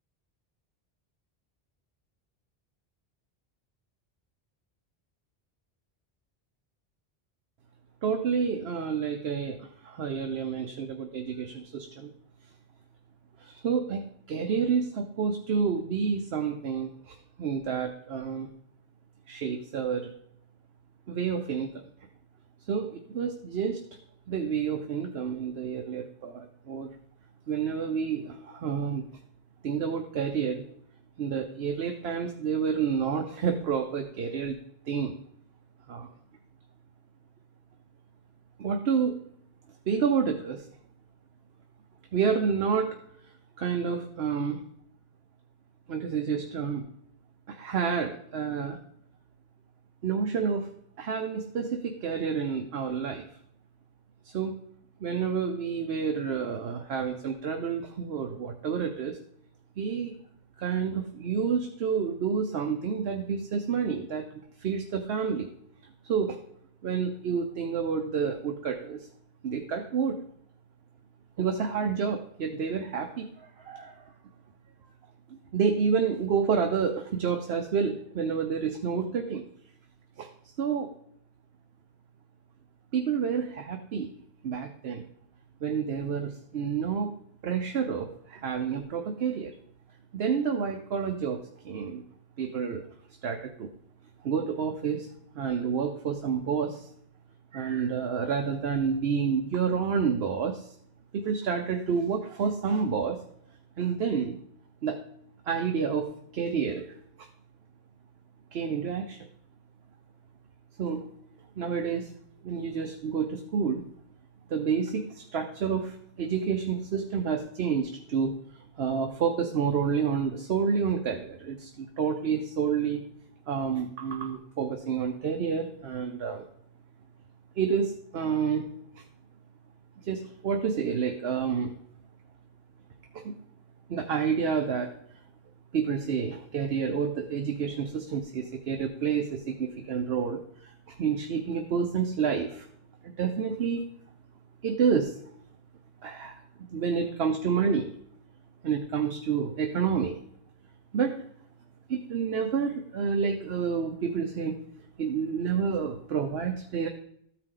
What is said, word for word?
Totally, uh, like I, I earlier mentioned about the education system. So, a career is supposed to be something that um, shapes our way of income. So, it was just the way of income in the earlier part, or whenever we um, think about career, in the earlier times, they were not a proper career thing. Uh, what to speak about it is, we are not kind of um, what is it just um, had a notion of having a specific career in our life. So whenever we were uh, having some trouble or whatever it is, we kind of used to do something that gives us money, that feeds the family. So when you think about the woodcutters, they cut wood. It was a hard job, yet they were happy. They even go for other jobs as well whenever there is no wood cutting. So people were happy back then when there was no pressure of having a proper career. Then the white collar jobs came. People started to go to office and work for some boss, and uh, rather than being your own boss, people started to work for some boss, and then the idea of career came into action. So nowadays, when you just go to school, the basic structure of education system has changed to uh, focus more only on solely on career. It's totally solely um, mm, focusing on career, and uh, it is um, just what to say, like um, the idea that people say career or the education system says a career plays a significant role in shaping a person's life. Definitely, it is when it comes to money, when it comes to economy. But it never, uh, like uh, people say, it never provides their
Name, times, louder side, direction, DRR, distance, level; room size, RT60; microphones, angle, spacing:
voice 1, 8.0-12.1 13.4-18.5 19.3-20.1 21.1-21.7 22.7-23.8 24.3-26.9 27.5-29.1 29.6-30.6 31.2-34.6 34.9-35.1 35.9-36.1 38.6-39.1 39.9-40.6 42.1-42.9 43.6-44.6 45.9-46.8 47.5-48.8 50.0-50.7 51.0-53.3 54.2-54.6 55.0-59.2 59.8-60.1 60.6-64.3 64.6-65.5 66.0-66.4 66.8-69.1 69.4-70.2 71.4-74.1 75.3-79.4 80.2-80.3 80.6-80.9 82.9-84.1 84.4-85.1 85.6-87.1 87.4-89.5 90.1-92.0 92.4-92.8 93.2-93.7 94.2-95.1 95.4-96.9 97.5-100.7 101.1-103.2 103.8-104.4 104.8-105.0 105.5-106.9 107.2-107.3 108.5-109.2 110.8-111.0 111.6-112.1 112.4-113.8 114.5-118.4 118.8-123.0 123.5-126.4 127.6-128.7 129.0-129.1 130.0-131.7 133.1-133.3 133.9-134.9 135.7-142.7 143.0-143.8 144.6-145.2 146.0-146.4 146.7-147.9 148.6-150.2 150.9-151.2 151.9-154.6 155.0-156.9, right 6 dB, 80° right, 4 dB, 1.0 m, -29 dB
13.0 x 4.8 x 3.7 m, 0.70 s
omnidirectional pair, 1.0 m